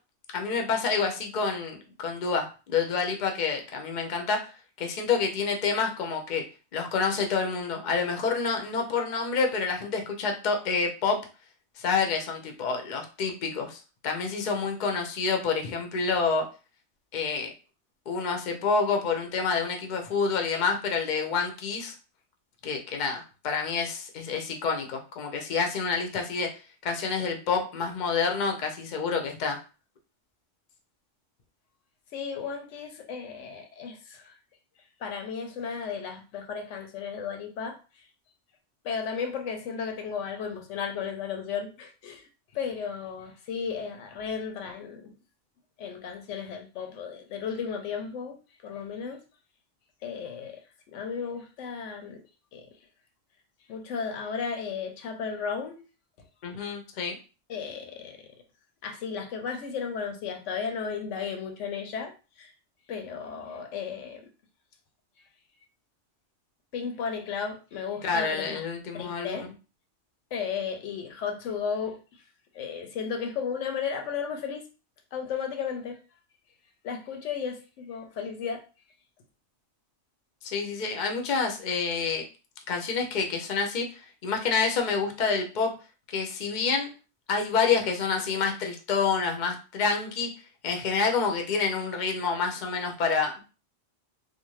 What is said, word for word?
A mí me pasa algo así con, con Dua, de Dua Lipa, que, que a mí me encanta, que siento que tiene temas como que los conoce todo el mundo. A lo mejor no, no por nombre, pero la gente escucha to- eh, pop, sabe que son tipo los típicos. También se hizo muy conocido, por ejemplo, eh, uno hace poco por un tema de un equipo de fútbol y demás, pero el de One Kiss, que, que nada, para mí es, es, es icónico. Como que si hacen una lista así de canciones del pop más moderno, casi seguro que está. Sí, One Kiss eh, es, para mí es una de las mejores canciones de Dua Lipa, pero también porque siento que tengo algo emocional con esa canción. Pero sí, eh, reentra en, en canciones del pop de- del último tiempo, por lo menos. Eh, si no, a mí me gusta eh, mucho ahora eh, Chapel Roan. Ujú, sí. eh, Así, las que más se hicieron conocidas. Todavía no indagué mucho en ella, pero eh, Pink Pony Club me gusta, Claro, el, pero es más el último álbum. triste. Eh, y Hot to Go, eh, siento que es como una manera de ponerme feliz automáticamente. La escucho y es tipo felicidad. Sí, sí, sí. Hay muchas eh, canciones que, que son así. Y más que nada eso me gusta del pop. Que si bien hay varias que son así más tristonas, más tranqui, en general como que tienen un ritmo más o menos para,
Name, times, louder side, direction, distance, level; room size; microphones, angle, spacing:
voice 1, 0.3-4.5 4.8-6.4 6.7-11.2 11.8-16.4 17.1-17.5 18.1-21.9 22.6-26.5 26.8-29.6 56.4-57.2 68.0-69.4 80.4-82.2 82.7-85.7 86.1-86.9 87.3-90.3 90.6-93.4, left 5 dB, 50° left, 0.6 m, -28 dB
voice 2, 32.1-34.4 35.0-38.1 38.8-42.3 42.5-45.1 45.8-48.4 48.6-49.2 50.0-50.6 50.9-52.2 52.5-52.7 53.7-55.8 57.5-58.3 58.8-62.5 62.9-64.2 66.7-68.6 68.9-69.5 70.3-72.2 72.5-74.6 75.1-76.0 76.8-78.6, left 6 dB, 90° left, 1.0 m, -34 dB
2.5 x 2.4 x 3.0 m
omnidirectional pair, 1.2 m